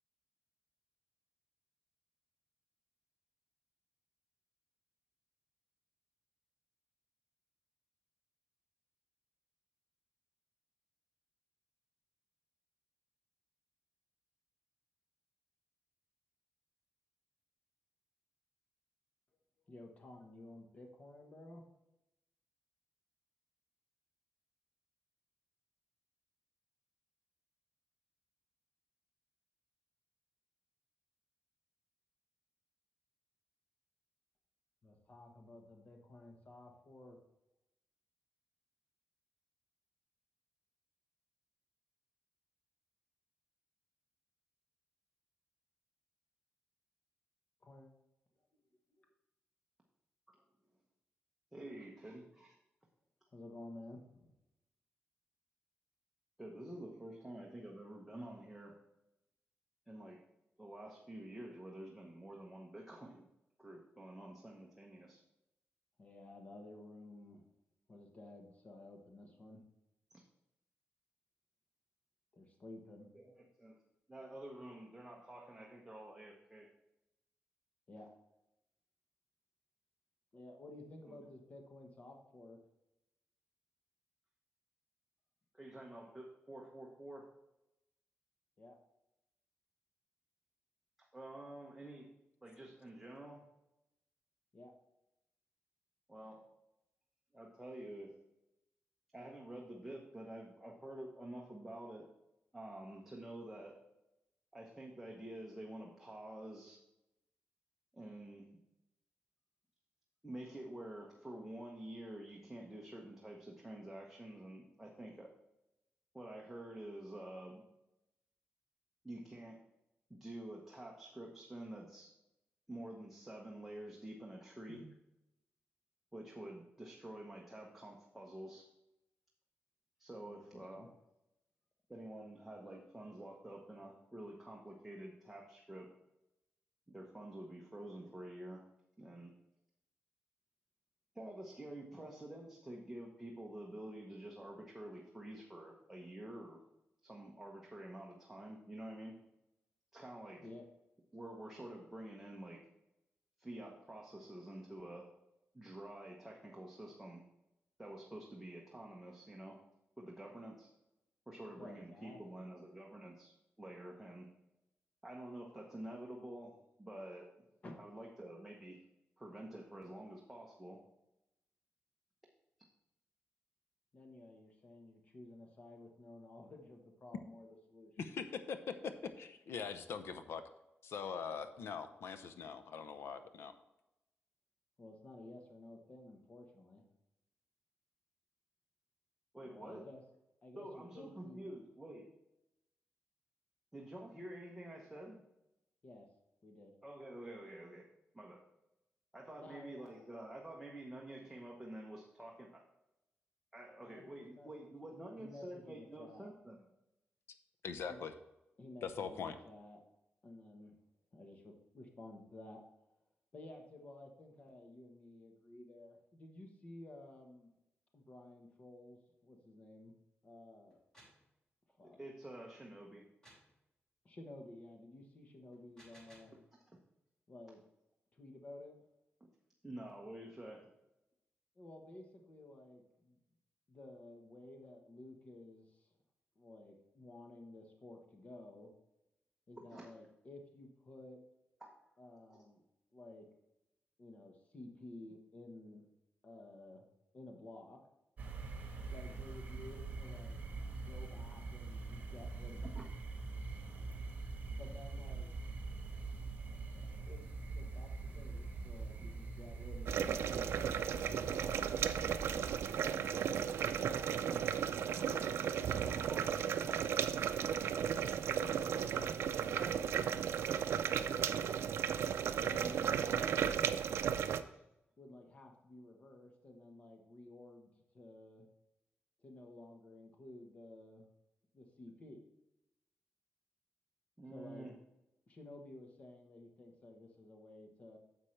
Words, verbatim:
Yo, Tom, you own Bitcoin, bro? Let's talk about the Bitcoin soft fork. Bitcoin. Hey, Teddy. How's it going, man? Good. This is the first time I think I've ever been on here in like the last few years where there's been more than one Bitcoin group going on simultaneous. Yeah, the other room was dead, so I opened this one. They're sleeping. Yeah, that makes sense. That other room, they're not talking. I think they're all A F K. Yeah. Yeah. What do you think about this Bitcoin soft fork? Are you talking about Bit four four four? Yeah. Um, any, like just in general? Yeah. Well, I'll tell you, if I haven't read the bit, but I've I've heard enough about it um, to know that I think the idea is they want to pause and make it where for one year you can't do certain types of transactions. And I think what I heard is uh, you can't do a tap script spin that's more than seven layers deep in a tree, which would destroy my tab conf puzzles. So if uh, anyone had like funds locked up in a really complicated tap script, their funds would be frozen for a year. And kind of a scary precedence to give people the ability to just arbitrarily freeze for a year or some arbitrary amount of time. You know what I mean? It's kind of like yeah. we're we're sort of bringing in like fiat processes into a dry technical system that was supposed to be autonomous, you know, with the governance. We're sort of bringing well, people in as a governance layer. And I don't know if that's inevitable, but I would like to maybe prevent it for as long as possible. Then yeah, you're saying you're choosing a side with no knowledge of the problem or the solution. Yeah, I just don't give a fuck. So, uh, no, my answer is no. I don't know why, but no. Well, it's not a yes or no thing, unfortunately. Wait, what? I guess. I guess. So I'm so confused. Wait, did y'all hear anything I said? Yes, we did. Okay, okay, okay, okay. My bad. I thought no, maybe like uh, I thought maybe Nunya came up and then was talking. I, okay, no, wait, wait. What Nunya said made no chat. sense then. Exactly. He, he That's the whole point. Chat, and then I just re responded to that. But yeah, Tidwell, I think uh, you and me agree there. Did you see um, Brian Trolls? What's his name? Uh, fuck. It's uh, Shinobi. Shinobi, yeah. Did you see Shinobi's uh, like tweet about it? No, what do you say? Well, basically, like the way that Luke is like wanting this fork to go is that like if you put um like you know C P in uh in a block, like they would be able to like go back and get rid of it. But then like if, if that's the case, so like you can get rid of it. would like have to be reversed and then like reorged to to no longer include the the C P. Mm. So like Shinobi was saying that he thinks like this is a way to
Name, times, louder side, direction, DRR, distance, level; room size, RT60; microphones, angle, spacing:
voice 1, 19.7-21.6 34.8-37.2 47.6-47.9 49.0-49.1 53.3-54.3 66.0-67.4 67.9-69.6 72.3-73.1 77.9-78.1 80.3-82.6 88.6-88.8 94.5-94.7 124.7-124.8 130.2-130.9 150.4-150.6 161.6-162.5 167.6-167.7 173.9-177.9 184.8-186.8 189.4-190.0 190.4-191.4 195.8-196.1 196.4-196.7 199.4-200.0 203.8-206.3 207.9-208.0 208.6-209.8 210.2-210.7 211.1-212.6 213.3-217.5 217.9-219.9 220.2-220.8 221.8-222.0 224.0-226.3 227.3-227.6 228.1-228.8 231.6-233.2 233.7-235.9 236.4-238.7 239.5-241.2 242.0-242.6 242.9-243.3 244.0-245.9 246.2-246.8 247.1-247.8 248.9-250.4 250.7-252.6 254.6-255.3 257.0-257.2 257.5-261.7 262.7-263.2 263.8-264.1 264.6-266.8 268.3-270.5 271.0-271.4 271.9-273.4 275.0-278.5 279.2-281.1 281.5-282.2 284.3-284.7 285.3-288.0, left 2 dB, 35° left, 3 dB, 1.1 m, -54 dB
voice 2, 51.5-52.5 56.4-58.7 59.9-60.2 60.6-63.2 63.6-65.2 73.1-73.7 74.1-76.7 81.1-81.3 85.5-87.3 91.1-92.1 92.4-93.4 96.1-96.4 97.3-98.1 99.1-102.0 102.5-103.7 104.5-106.8 107.9-108.4 110.2-115.3 116.1-117.6 119.0-119.6 120.1-122.1 122.7-124.8 126.1-128.6 130.0-130.9 131.9-135.9 136.9-138.6 139.0-139.3 141.1-146.6 147.0-149.2 149.9-150.4 151.1-152.6 153.4-155.1 155.5-157.2 157.8-159.6 160.0-160.7 161.3-163.3 163.6-164.3 165.0-167.3 167.8-168.8 169.2-170.8 189.3-189.8 190.6-192.1 193.7-195.2 196.8-197.8 198.1-198.4 199.1-202.6 203.5-206.6 222.0-223.0 229.6-230.7 239.7-239.9 241.6-241.7 242.3-242.4 252.7-252.9 259.0-259.1 264.9-265.3 265.7-266.3 274.3-274.6 284.2-284.8, right 1 dB, 5° right, -2 dB, 1.0 m, -49 dB
voice 3, 178.0-178.7 179.2-180.4 180.8-183.5 207.6-208.1 208.8-209.4, left 6 dB, 75° left, 10 dB, 0.7 m, -42 dB
Mechanism Stuck, 220.7-221.3 223.2-223.5 225.5-226.4, right 1 dB, 15° left, 2.9 m, -61 dB
sound 1, 248.2-262.7, right 3 dB, 40° right, 1.7 m, -44 dB
sound 2, 259.8-274.4, right 8 dB, 75° right, 0.4 m, -35 dB
9.9 x 7.3 x 3.2 m, 0.90 s
wide cardioid pair, 175°, 4 cm